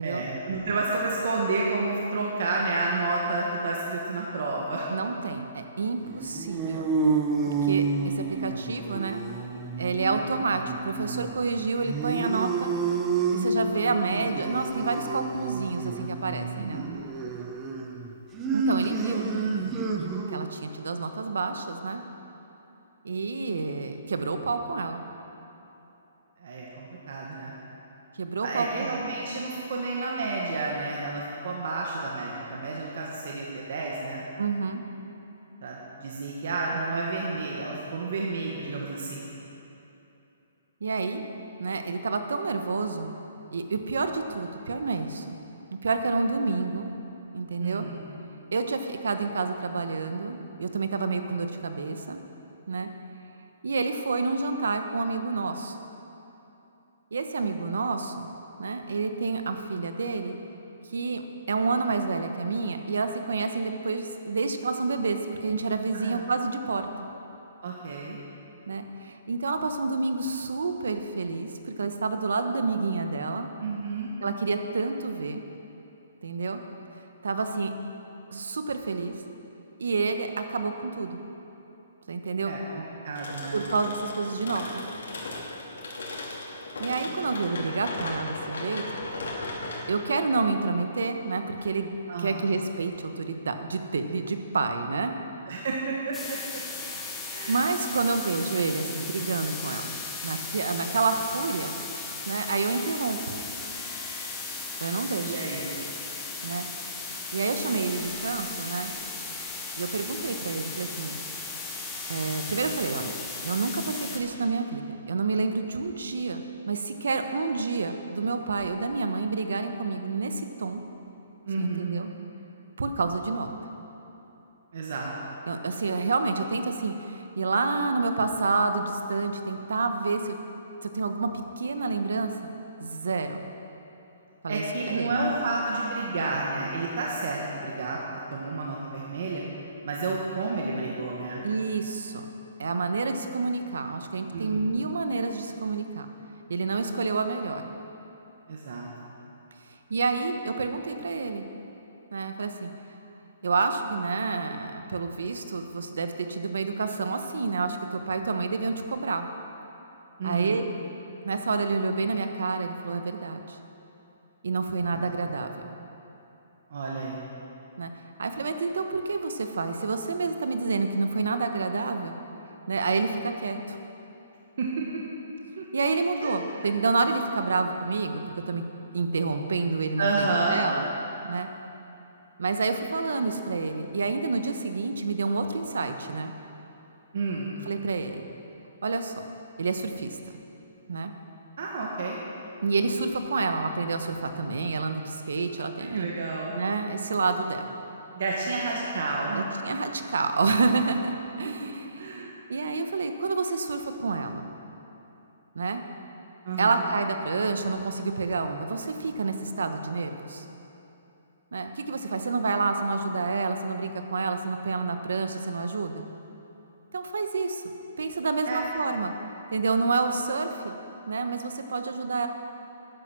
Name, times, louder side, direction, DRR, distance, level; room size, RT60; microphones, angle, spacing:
voice 1, 0.0-4.9 16.6-17.0 26.4-27.5 28.4-34.2 35.6-39.3 47.6-48.0 65.9-66.2 67.6-68.2 73.6-74.1 82.5-83.6 87.1-87.2 92.1-92.5 95.5-96.4 97.3-97.6 105.2-105.7 121.4-121.9 124.7-125.4 134.5-138.0 138.3-139.4 139.8-141.4 144.3-144.8 148.5-148.9 160.2-160.6 164.9-165.1 166.7-167.2 174.6-174.8 175.6-176.3 180.0-180.6 187.1-187.5 191.6-192.2 195.8-196.6 198.1-199.5 201.9-202.3 206.4-206.9 218.4-218.6, right 3 dB, 55° right, -3 dB, 1.5 m, -30 dB
voice 2, 4.9-6.9 7.6-9.2 9.8-12.7 13.3-16.8 18.5-19.2 20.3-22.0 23.0-25.0 28.2-29.0 34.4-34.8 40.8-41.2 41.6-43.2 43.5-45.4 45.8-46.9 47.3-47.9 48.5-52.2 52.7-52.9 53.6-55.8 57.1-58.3 58.6-60.4 60.9-61.2 61.5-66.8 68.7-73.5 74.2-75.4 76.2-76.6 77.2-77.7 78.3-79.1 79.8-81.2 82.1-82.5 83.5-84.9 86.8-88.8 89.9-91.9 92.2-95.2 97.1-99.9 100.2-101.8 102.3-103.4 104.8-105.4 106.4-106.7 107.3-108.9 109.8-111.2 112.1-113.1 113.4-120.8 121.6-122.1 122.8-123.5 125.5-130.4 130.8-132.3 132.8-133.4 134.4-135.1 141.4-142.2 142.6-146.1 146.5-147.7 149.9-151.4 152.1-152.7 153.4-159.3 160.2-160.7 161.2-163.6 164.4-165.5 167.8-167.9 168.2-172.1 172.7-173.8 175.7-178.6 178.9-180.8 181.2-181.5 182.4-186.3 187.7-188.3 188.8-189.1 189.6-190.2 190.9-191.1 192.6-196.1 196.5-197.7 199.3-204.5 205.5-205.8 206.6-210.4 211.5-216.1 216.9-217.6 218.0-219.1 219.5-220.7 221.1-222.3, right 4 dB, 85° right, 7 dB, 1.1 m, -28 dB
sound 1, 6.1-20.6, right 4 dB, 15° right, 0.7 m, -29 dB
sound 2, 83.2-91.8, left 2 dB, 80° left, 2.9 m, -37 dB
sound 3, 96.1-114.2, left 4 dB, 10° left, 0.9 m, -36 dB
12.0 x 10.0 x 6.3 m, 3.0 s
hypercardioid pair, 175°, 0 cm